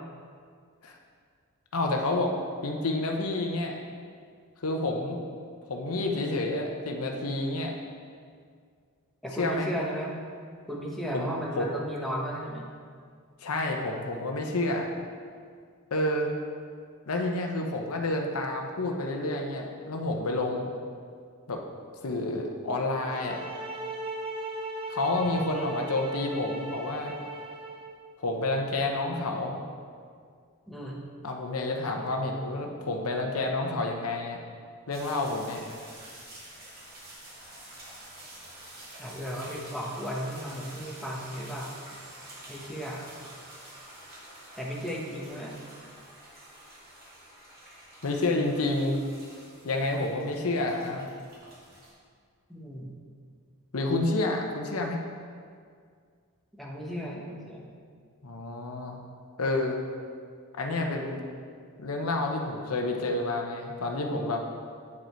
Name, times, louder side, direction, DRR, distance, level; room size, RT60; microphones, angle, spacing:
voice 1, 1.7-2.3 2.6-3.8 4.6-5.2 5.7-7.8 9.4-9.7 11.1-11.7 13.4-14.9 15.9-16.3 17.1-20.7 21.5-21.6 22.0-23.4 24.9-27.2 28.2-29.6 31.2-34.4 34.9-35.6 48.0-49.0 49.6-51.1 53.7-55.0 58.2-59.0 59.4-59.8 60.5-61.2 61.8-64.5, left 2 dB, 70° left, 1 dB, 0.8 m, -29 dB
voice 2, 9.2-10.2 10.7-12.7 25.5-25.7 30.7-31.0 39.0-41.7 42.5-43.1 44.6-45.5 52.5-52.9 56.6-57.6, equal, ahead, -4 dB, 1.0 m, -35 dB
sound 1, 22.9-27.9, right 2 dB, 25° right, 0.9 m, -38 dB
sound 2, 34.9-51.9, right 1 dB, 45° right, 2.2 m, -48 dB
8.3 x 5.1 x 4.5 m, 2.1 s
head